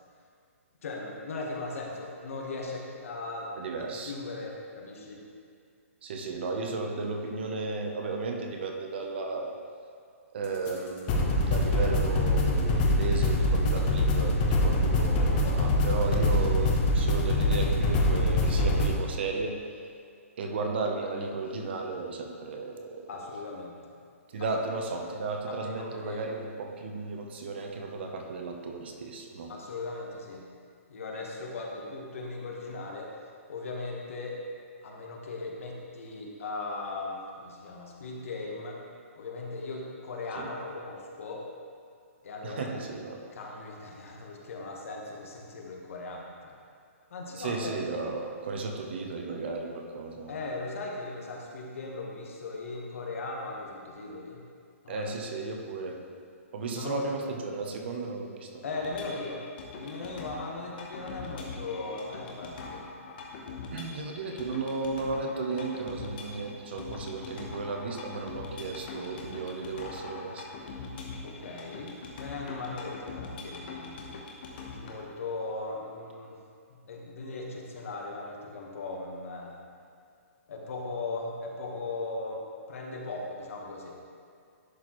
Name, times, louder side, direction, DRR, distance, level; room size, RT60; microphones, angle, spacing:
voice 1, 0.8-3.5 3.8-5.2 15.4-15.8 23.1-24.0 24.4-24.5 24.7-25.0 25.4-26.3 29.5-30.4 30.9-33.1 33.5-34.4 34.8-38.8 39.2-41.5 42.2-42.9 43.3-46.6 47.1-47.7 50.3-54.4 54.8-55.1 56.7-57.1 58.6-59.4 59.8-62.8 71.2-74.2 74.7-76.4 76.7-79.6 80.5-82.4 82.7-84.0, left 3 dB, 65° left, 0 dB, 1.2 m, -38 dB
voice 2, 3.6-4.1 6.0-9.5 10.3-19.5 20.4-23.1 24.3-29.5 40.4-40.5 42.4-43.3 47.3-50.3 54.9-56.0 56.5-58.6 63.7-70.4, right 3 dB, 45° right, 3 dB, 0.7 m, -34 dB
sound 1, 10.7-10.8 11.1-18.9, left 1 dB, 20° left, 0.6 m, -24 dB
sound 2, 58.8-75.0, left 3 dB, 40° left, 0.9 m, -42 dB
11.0 x 4.3 x 3.0 m, 2.3 s
hypercardioid pair, 170°, 8 cm